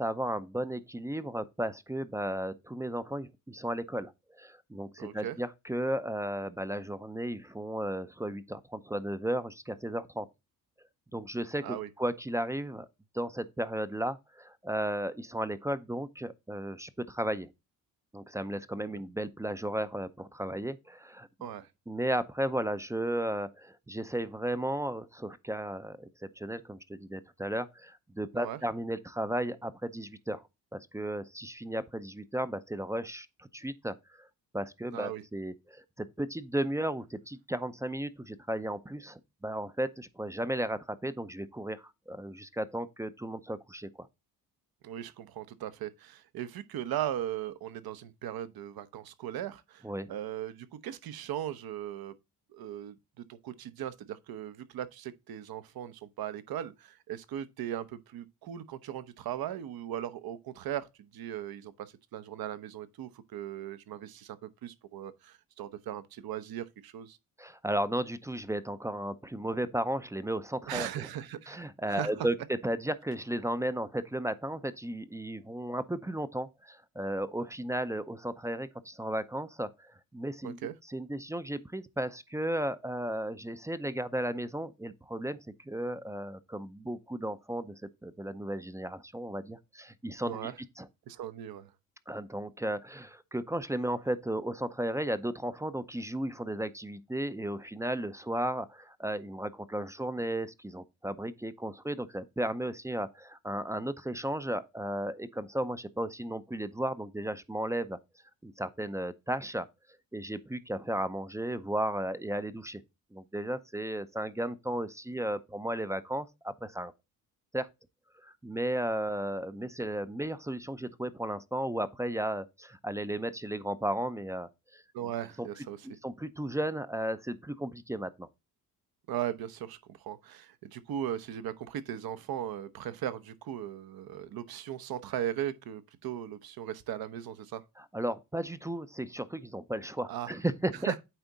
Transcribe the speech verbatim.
à avoir un bon équilibre parce que, bah, tous mes enfants, ils ils sont à l'école. Donc OK. c'est-à-dire que, heu, bah, la journée, ils font, heu, soit huit heures trente, soit neuf heures jusqu'à seize heures trente. Donc je sais que Ah oui. quoi qu'il arrive, dans cette période-là, heu, ils sont à l'école donc heu, je peux travailler. Donc ça me laisse quand même une belle plage horaire, heu, pour travailler. Ouais. Mais après voilà, je, heu, j'essaye vraiment, sauf cas exceptionnel comme je te disais tout à l'heure, de pas Ouais. terminer le travail après dix-huit heures. Parce que si je finis après dix-huit heures, bah, c'est le rush tout de suite parce que, bah, Ah oui. c'est cette petite demi heure ou ces petites quarante-cinq minutes où j'ai travaillé en plus, bah, en fait, je pourrais jamais les rattraper donc je vais courir, heu, jusqu'à temps que tout le monde soit couché, quoi. Oui, je comprends tout à fait et vu que là, heu, on est dans une période de vacances scolaires, Oui. heu, du coup, qu'est-ce qui change, heu heu, de ton quotidien? C'est-à-dire que vu que là, tu sais que tes enfants ne sont pas à l'école, est-ce que tu es un peu plus cool quand tu rentres du travail ou ou alors au contraire, tu te dis, heu: «Ils ont passé toute la journée à la maison et tout, il faut que je m'investisse un peu plus pour, heu, histoire de faire un petit loisir, quelque chose»? Alors non du tout, je vais être encore un plus mauvais parent, je les mets au centre aéré. Heu, donc c'est-à-dire que je les emmène en fait le matin, en fait ils ils vont un peu plus longtemps, heu, au final, heu, au centre aéré quand ils sont en vacances. Mais c'est une dé OK. c'est une décision que j'ai prise parce que, heu, j'ai essayé de les garder à la maison et le problème c'est que, heu, comme beaucoup d'enfants de cette de la nouvelle génération, on va dire, ils s'ennuient Ouais, vite. ils s'ennuient, ouais. Heu, donc heu, que quand je les mets en fait, heu, au centre aéré, il y a d'autres enfants donc ils jouent, ils font des activités et au final le soir, heu, ils me racontent leur journée, ce qu'ils ont fabriqué, construit donc ça permet aussi, heu, un un autre échange, heu et comme ça, moi j'ai pas aussi non plus les devoirs donc déjà je m'enlève une certaine, heu, tâche et j'ai plus qu'à faire à manger, voir, heu et à les doucher. Donc déjà c'est c'est un gain de temps aussi, heu, pour moi les vacances. Après ça a un certes, mais heu, mais c'est la meilleure solution que j'ai trouvée pour l'instant ou après il y a, heu, aller les mettre chez les grands-parents mais heu, Ouais, ils sont il y a plus ça ils aussi. sont plus tout jeunes, heu, c'est plus compliqué maintenant. Ouais, bien sûr, je comprends et du coup, heu, si j'ai bien compris, tes enfants, heu, préfèrent du coup, heu, l'option centre aéré que plutôt l'option rester à la maison, c'est ça? Alors pas du tout, c'est surtout qu'ils ont pas le choix. Ah!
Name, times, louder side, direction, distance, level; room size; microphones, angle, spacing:
voice 1, 0.0-10.3 11.1-12.9 13.1-17.5 18.1-21.3 21.9-30.4 30.7-34.3 34.5-44.1 49.8-50.1 67.4-71.1 71.5-72.3 72.6-80.6 80.9-90.5 90.8-90.9 92.1-108.0 108.4-109.7 110.1-112.8 113.1-116.9 117.5-117.7 118.2-124.8 125.4-125.5 125.8-128.3 137.8-141.0, right 1 dB, 5° right, 0.5 m, -34 dB
voice 2, 5.0-5.4 11.6-11.9 21.4-21.7 28.4-28.6 34.9-35.2 44.8-52.1 52.5-64.4 64.6-67.2 70.7-71.6 71.9-72.1 80.4-80.7 90.3-90.5 91.1-91.7 124.9-125.9 129.1-137.6 140.1-140.3 140.9-141.0, right 11 dB, 60° right, 0.9 m, -38 dB
8.9 x 3.5 x 3.9 m
supercardioid pair, 65°, 40 cm